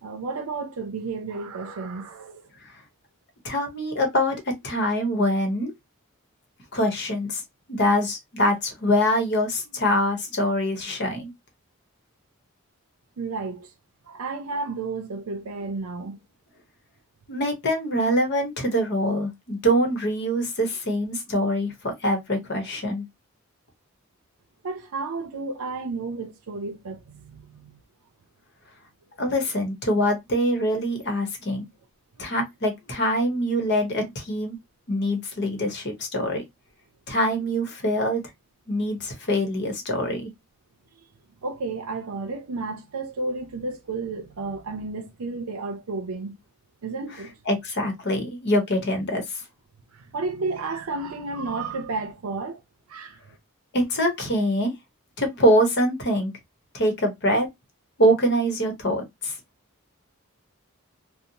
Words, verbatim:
Uh, what about uh, behavioral questions? Tell me about a time when questions. That's that's where your star stories shine. Right. I have those uh, prepared now. Make them relevant to the role. Don't reuse the same story for every question. But how do I know which story fits? Listen to what they're really asking. Ti- like time you led a team needs leadership story. Time you failed needs failure story. Okay, I got it. Match the story to the school, uh, I mean, the skill they are probing, isn't it? Exactly. You're getting this. What if they ask something I'm not prepared for? It's okay to pause and think. Take a breath. Organize your thoughts.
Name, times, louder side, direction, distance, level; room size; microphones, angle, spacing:
voice 1, 0.0-2.4 13.2-13.7 14.1-16.2 24.6-27.8 41.4-46.4 46.8-47.4 49.9-52.6 52.9-53.2, right 3 dB, 90° right, 0.5 m, -32 dB
voice 2, 3.4-4.3 4.6-5.7 6.7-7.4 7.7-11.3 17.3-23.0 29.2-31.7 32.2-34.6 34.9-36.4 37.1-38.2 38.7-40.3 47.5-49.4 53.7-54.7 55.2-56.3 56.7-57.5 58.0-59.4, equal, 50° left, 0.8 m, -24 dB
2.7 x 2.0 x 2.7 m
head